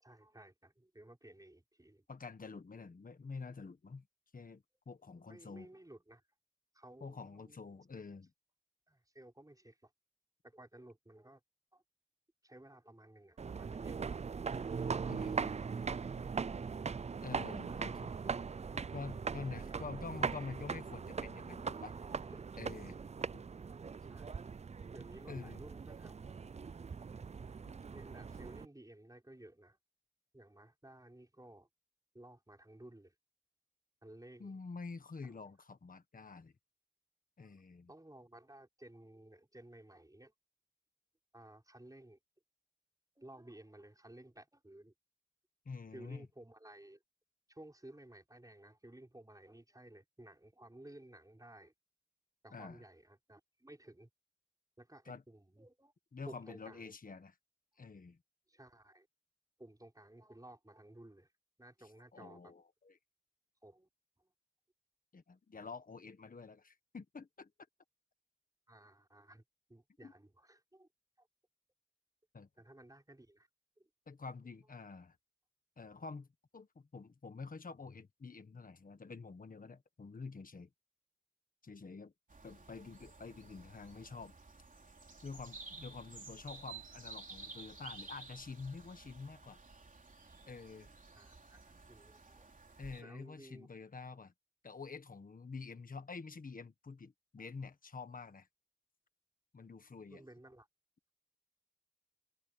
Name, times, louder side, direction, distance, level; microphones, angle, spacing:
voice 1, 0.0-2.0 5.3-6.2 6.7-7.6 8.9-9.7 10.4-11.4 11.7-11.8 12.4-14.1 19.3-19.8 22.3-22.4 24.1-24.5 24.9-26.2 27.9-29.8 30.3-31.7 32.1-33.1 34.0-34.5 37.4-37.5 37.9-40.3 41.3-42.2 43.2-44.9 45.9-47.0 47.5-51.7 52.4-54.1 54.8-55.9 56.3-56.9 58.5-59.1 59.6-61.3 61.6-62.5 63.6-63.9 68.7-69.4 69.7-70.9 71.2-71.3 72.6-73.5 91.1-92.6 93.0-93.7 100.1-100.7, right 1 dB, 25° right, 5.8 m, -56 dB
voice 2, 2.1-4.1 4.3-5.7 7.0-8.3 15.1-15.6 17.2-18.1 18.7-21.9 22.6-23.0 23.3-23.4 25.3-25.6 34.4-36.5 37.4-37.9 45.6-46.3 52.5-52.8 55.0-55.2 56.1-57.4 57.8-58.2 61.8-63.0 65.1-67.5 70.0-70.1 72.3-72.5 74.1-75.2 75.8-76.3 76.5-80.7 81.6-82.1 82.4-84.4 85.2-89.6 90.5-90.9 92.8-94.3 94.6-98.5 99.5-100.2, left 4 dB, 85° left, 1.5 m, -48 dB
sound 1, 13.4-28.7, right 5 dB, 50° right, 0.4 m, -40 dB
sound 2, 82.3-93.0, right 4 dB, 70° right, 3.4 m, -53 dB
cardioid pair, 40°, 14 cm